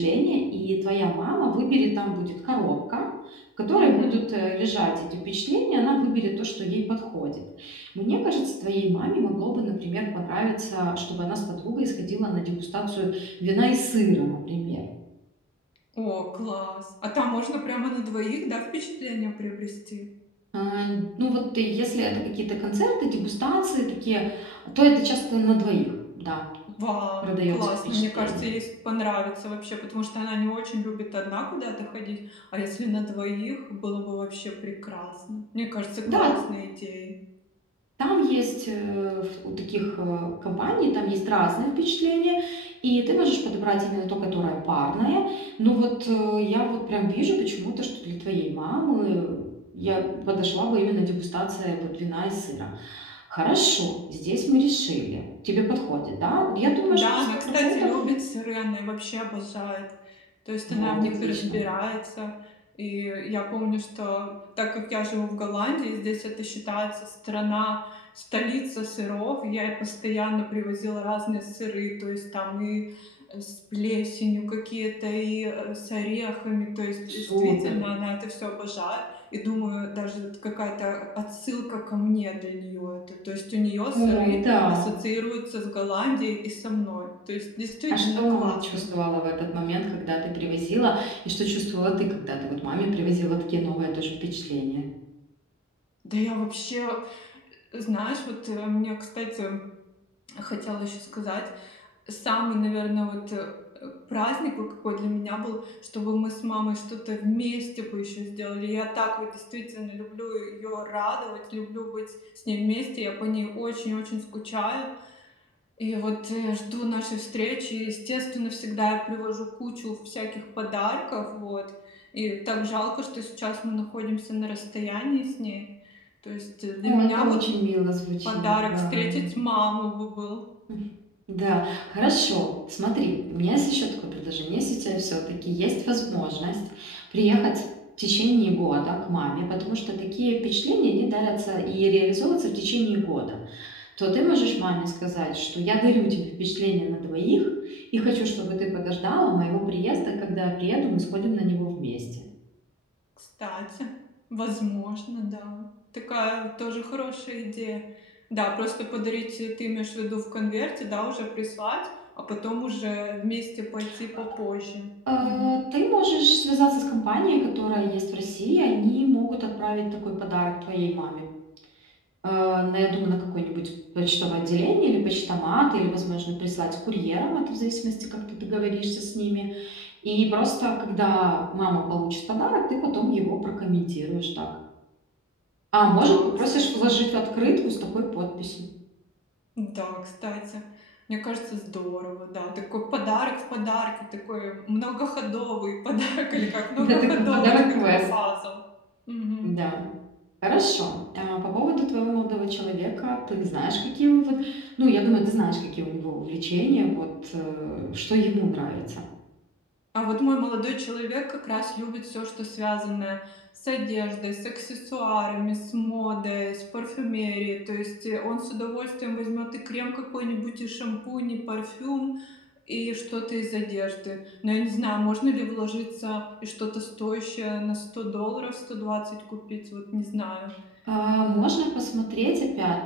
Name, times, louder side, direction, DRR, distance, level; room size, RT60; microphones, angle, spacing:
voice 1, 0.0-14.8 20.5-26.4 27.2-27.6 27.8-28.4 36.1-36.4 38.0-49.5 49.7-57.0 57.6-58.2 60.7-61.6 77.1-77.8 83.9-84.9 87.9-94.8 126.8-129.3 130.7-130.8 131.3-137.7 138.0-152.0 164.1-164.2 165.1-171.2 172.2-173.7 173.9-184.5 185.7-188.7 196.3-196.5 196.8-198.0 199.4-199.9 200.4-209.0 230.9-232.8, right 2 dB, 90° right, 2 dB, 0.5 m, -25 dB
voice 2, 3.7-4.2 16.0-20.1 26.8-37.1 56.9-60.2 60.5-62.5 62.8-79.0 79.3-84.4 84.7-88.9 96.0-97.4 97.7-99.6 100.3-103.5 103.8-112.0 112.5-115.2 115.8-127.4 128.2-130.4 153.2-153.9 154.3-155.7 155.9-161.8 162.2-164.9 165.2-165.6 185.8-186.3 186.6-186.7 189.6-193.9 194.3-197.5 198.1-198.6 199.1-199.6 209.9-222.4 222.7-229.0 229.3-230.5 231.2-231.6, left 2 dB, 25° left, 2 dB, 0.3 m, -30 dB
3.3 x 2.4 x 2.2 m, 0.90 s
head